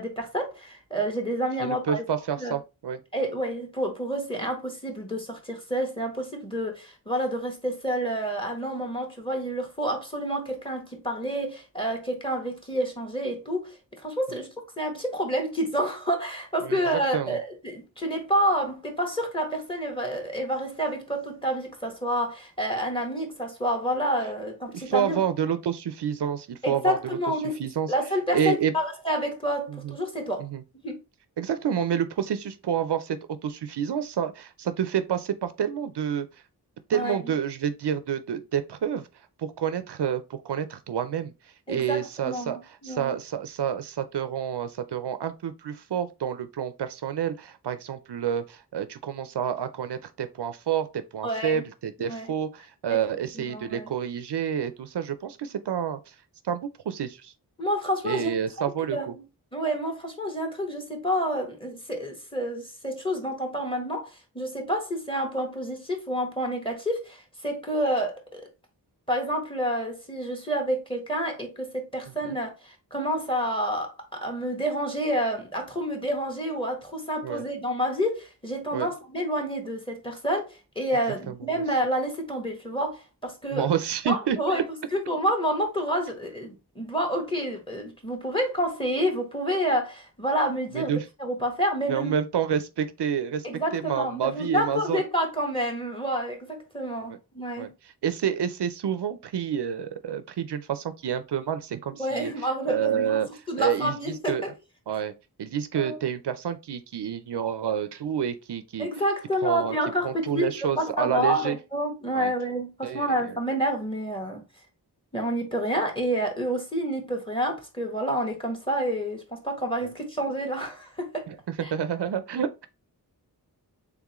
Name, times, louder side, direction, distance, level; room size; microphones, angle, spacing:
voice 1, 0.0-2.0 2.4-2.5 3.1-25.2 26.6-27.6 27.9-30.5 30.8-30.9 36.9-37.3 41.7-43.2 51.2-51.6 52.0-52.3 52.9-53.0 53.3-53.9 57.6-59.2 59.5-68.4 69.1-83.7 84.0-84.6 84.9-90.9 91.2-92.1 93.4-97.7 102.0-104.5 105.7-106.0 108.8-114.4 115.1-121.2 121.6-121.7, equal, 15° left, 1.4 m, -29 dB
voice 2, 1.6-3.0 16.6-17.4 24.7-27.2 27.6-27.9 28.3-28.7 29.7-30.0 30.4-30.6 31.4-36.3 36.9-39.1 39.4-41.3 41.7-42.6 42.8-56.0 56.5-57.3 58.0-59.1 77.2-77.4 78.7-78.9 81.3-81.6 83.5-84.4 90.7-91.0 91.9-93.5 93.7-95.0 97.6-97.7 98.0-102.3 102.7-103.3 103.6-104.4 104.9-105.1 105.4-108.9 109.4-109.7 110.0-111.6 112.1-112.3 112.8-113.1 121.3-121.4 121.7-122.7, right 8 dB, 85° right, 0.5 m, -29 dB
3.6 x 3.5 x 2.9 m
wide cardioid pair, 60°, 40 cm